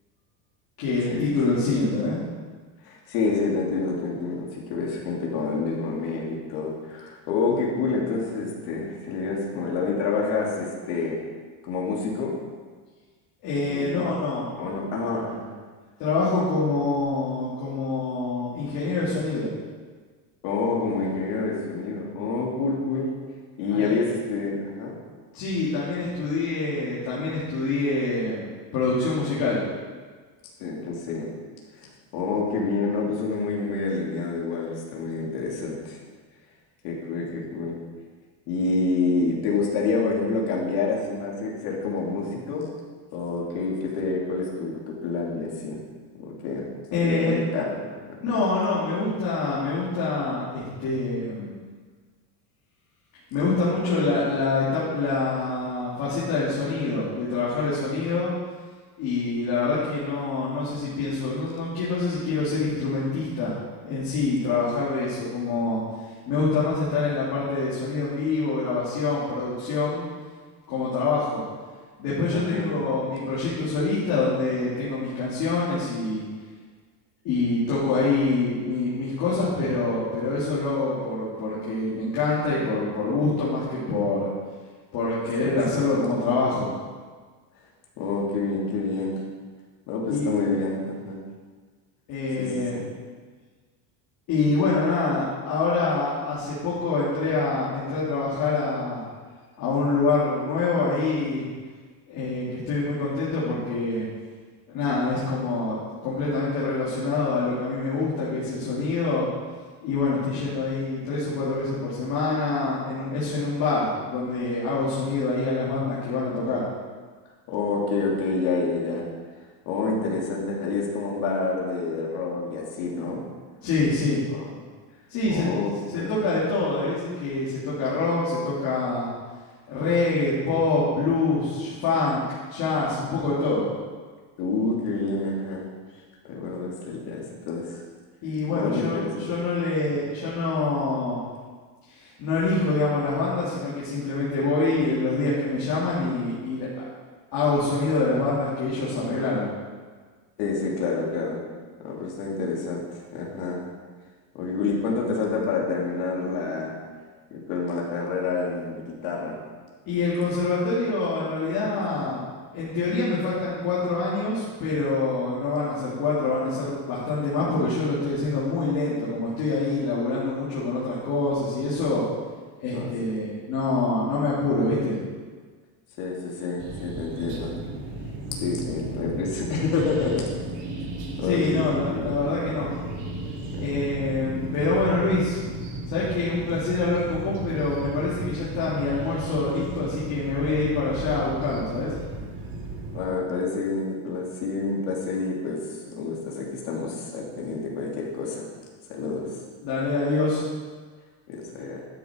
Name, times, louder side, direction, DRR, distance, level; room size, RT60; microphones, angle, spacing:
voice 1, 0.8-2.2 13.4-14.5 16.0-19.5 23.7-24.0 25.3-29.6 46.9-47.4 48.2-51.5 53.3-58.3 59.0-63.6 63.8-65.8 66.3-70.0 70.7-71.4 72.0-76.2 77.2-84.3 84.9-86.7 90.1-90.3 92.1-92.8 94.3-99.0 99.6-101.5 102.1-104.1 104.7-109.3 109.8-116.7 123.6-124.2 125.1-125.5 125.9-129.1 129.7-132.2 132.5-133.7 138.2-139.0 139.3-141.2 141.9-146.7 147.3-149.5 159.9-162.2 162.5-172.0 172.6-175.0 181.2-182.7 183.6-185.4 185.9-191.9 199.6-200.4, left 3 dB, 50° left, -9 dB, 3.5 m, -25 dB
voice 2, 2.8-11.2 11.7-12.3 13.7-14.1 14.6-15.5 20.4-23.1 23.6-25.0 30.6-31.3 31.8-36.0 36.8-37.8 38.5-42.6 43.1-45.8 46.2-46.7 47.0-48.2 72.3-72.7 85.4-85.9 88.0-89.2 89.9-91.2 92.4-92.9 110.3-110.4 117.5-119.1 119.6-123.2 124.3-124.4 125.3-126.3 134.4-135.7 136.2-137.8 138.5-139.3 150.4-151.4 151.8-152.8 153.1-153.7 154.3-156.7 157.3-159.4 172.7-172.9 176.0-177.6 178.4-180.3 181.2-182.2 183.5-183.7 192.9-195.6 195.9-198.5 198.9-199.3 201.3-201.8, left 4 dB, 65° left, -2 dB, 3.3 m, -28 dB
sound 1, 176.6-193.0, right 2 dB, 75° right, 2.9 m, -34 dB
13.0 x 10.0 x 4.8 m, 1.5 s
cardioid pair, 170°, 47 cm